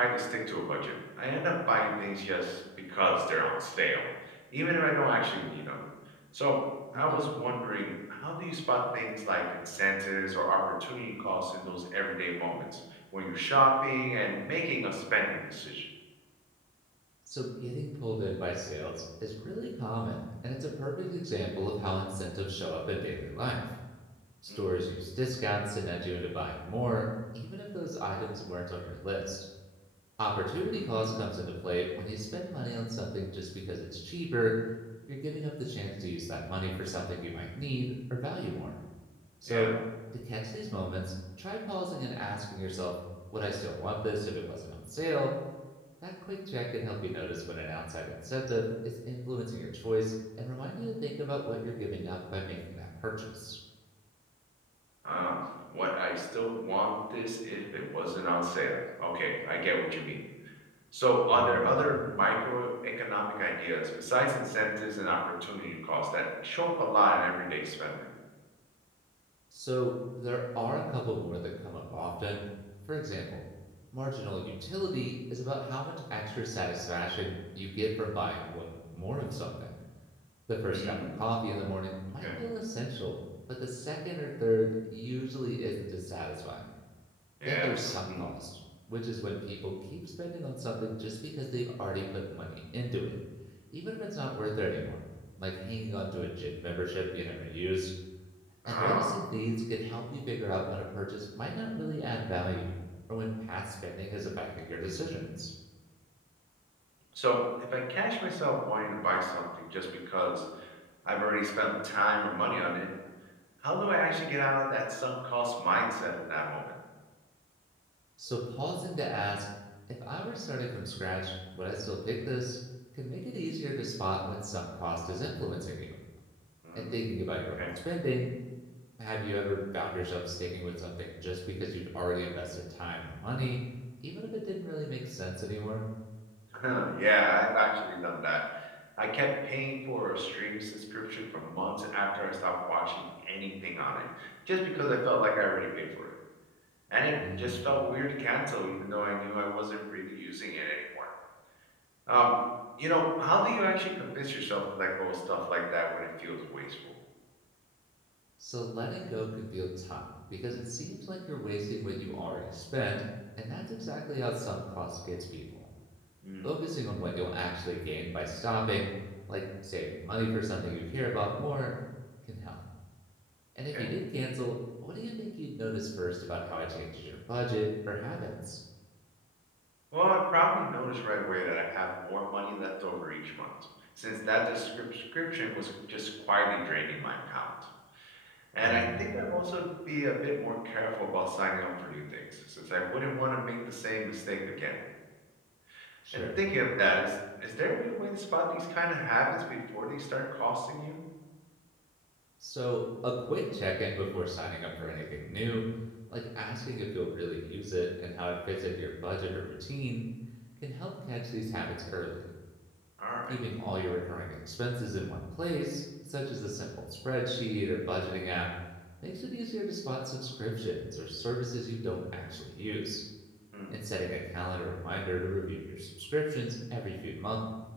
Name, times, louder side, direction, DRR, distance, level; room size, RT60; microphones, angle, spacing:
voice 1, 0.0-2.6 2.9-5.8 6.3-6.6 6.9-12.8 13.1-15.9 24.5-24.7 31.0-31.1 39.4-39.7 55.0-55.4 55.7-60.2 60.9-68.1 80.7-81.1 82.2-82.4 87.4-87.7 88.1-88.2 98.6-99.1 107.2-110.7 111.0-112.9 113.6-116.7 126.6-126.9 127.6-127.7 136.5-146.1 146.9-151.1 152.1-152.3 152.8-156.9 166.2-166.5 173.7-173.9 179.9-183.5 184.0-187.5 188.0-194.8 195.7-201.0 213.0-213.4 223.5-223.7, right 1 dB, 65° right, 1 dB, 0.8 m, -31 dB
voice 2, 17.3-23.8 24.4-27.1 27.3-29.5 30.2-34.5 35.1-38.8 39.4-39.7 40.2-42.9 43.3-45.3 46.0-53.6 61.3-61.7 69.5-69.9 70.2-72.4 72.9-73.5 73.9-79.8 80.5-83.2 83.6-86.7 87.5-88.6 88.9-93.2 93.7-95.0 95.4-97.9 98.7-102.7 103.1-105.5 118.2-119.4 119.9-122.6 122.9-126.0 126.7-128.3 129.0-133.6 134.0-135.8 147.2-147.6 158.4-160.1 160.3-163.0 163.4-165.7 166.4-168.9 169.3-171.8 172.2-172.6 173.6-174.6 174.8-178.6 188.6-189.0 196.0-196.4 202.4-205.6 206.1-210.0 210.6-212.3 213.3-215.8 216.1-218.5 219.0-223.0 223.7-227.4, right 1 dB, 20° right, -2 dB, 0.4 m, -35 dB
5.4 x 2.3 x 2.9 m, 1.2 s
head